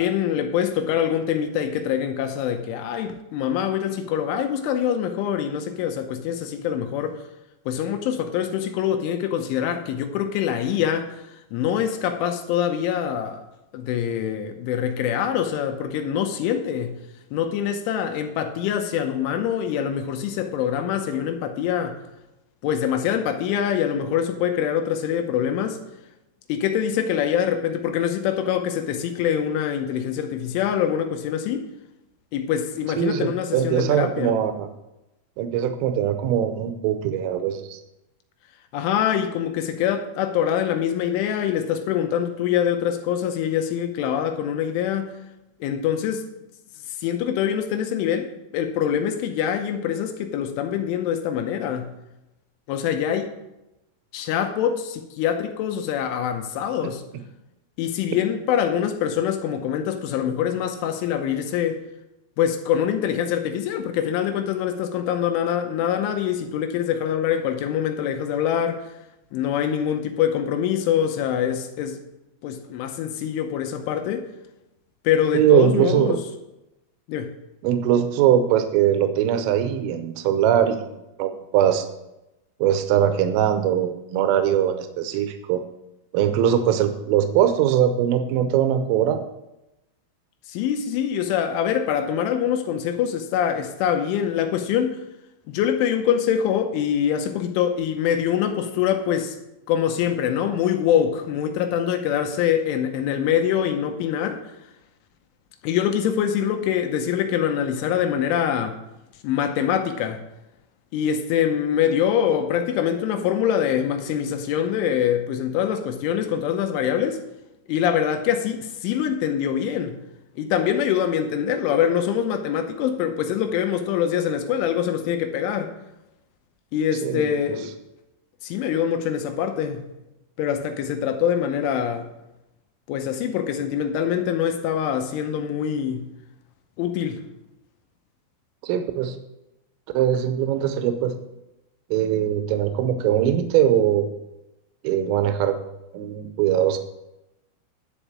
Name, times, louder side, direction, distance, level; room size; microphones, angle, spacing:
voice 1, 0.0-7.2 7.7-13.4 13.7-17.0 17.3-22.0 22.6-25.8 26.5-31.7 32.3-34.4 38.7-45.1 45.6-46.3 46.9-51.9 52.7-53.3 54.1-57.0 57.8-61.8 62.4-68.9 69.3-72.0 72.4-74.3 75.0-76.2 77.1-77.3 90.5-95.0 95.5-99.4 99.7-104.5 105.6-108.8 109.2-110.2 110.9-117.2 117.7-120.0 120.4-125.7 126.7-127.7 128.4-129.9 130.4-132.1 132.9-136.1 136.8-137.2, left 9 dB, 80° left, 3.1 m, -24 dB
voice 2, 33.0-34.7 35.4-37.8 75.3-76.2 77.6-81.9 82.6-85.6 86.1-89.2 127.0-127.3 138.6-139.2 140.0-141.1 141.9-144.1 144.8-145.6 145.9-146.8, right 10 dB, 85° right, 3.4 m, -21 dB
11.0 x 5.3 x 7.3 m
omnidirectional pair, 5.9 m